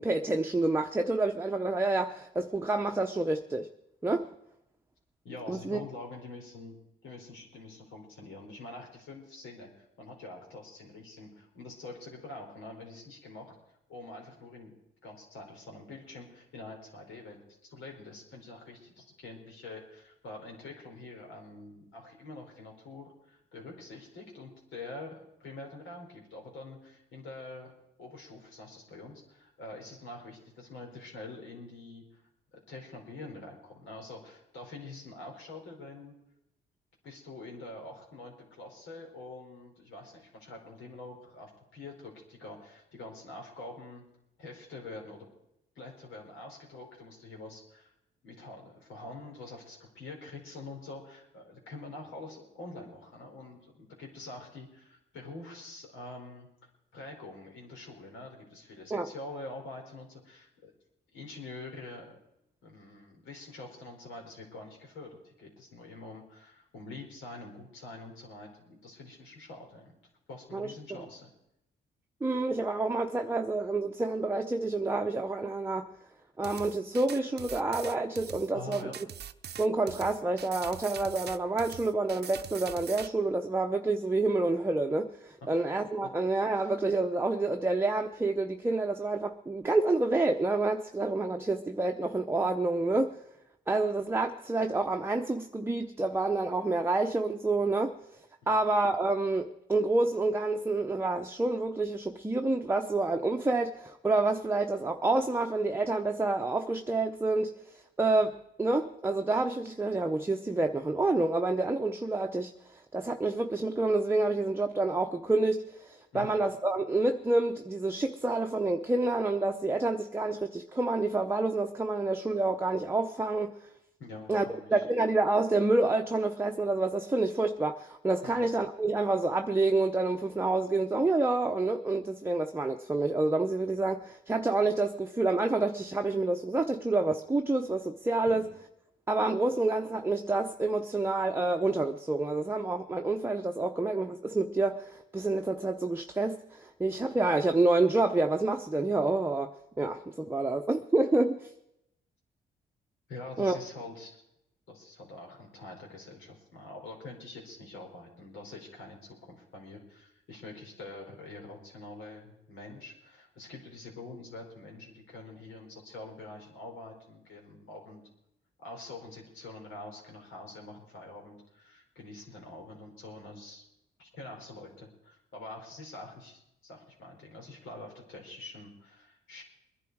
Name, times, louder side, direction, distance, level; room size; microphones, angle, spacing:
voice 1, 0.0-3.7 4.0-4.3 5.5-5.8 58.9-59.1 70.5-70.7 72.2-75.9 76.4-78.9 79.6-93.2 93.7-98.0 98.5-107.5 108.0-123.6 124.3-138.5 139.1-151.5 153.4-153.6, right 2 dB, 10° right, 0.8 m, -28 dB
voice 2, 5.2-6.8 7.0-13.5 13.9-14.7 15.0-27.7 28.0-32.0 32.5-36.1 37.0-44.0 44.4-45.3 45.8-47.9 48.2-56.5 56.9-60.7 61.1-62.2 62.6-70.0 70.3-71.3 78.5-79.1 85.4-85.6 98.5-98.6 116.1-116.4 124.0-124.8 128.2-128.4 138.3-138.5 153.1-154.2 154.7-168.0 168.6-173.6 174.0-179.4, left 2 dB, 85° left, 4.4 m, -46 dB
sound 1, 76.4-83.1, right 9 dB, 55° right, 0.7 m, -43 dB
21.5 x 11.0 x 4.7 m
cardioid pair, 85°, 20 cm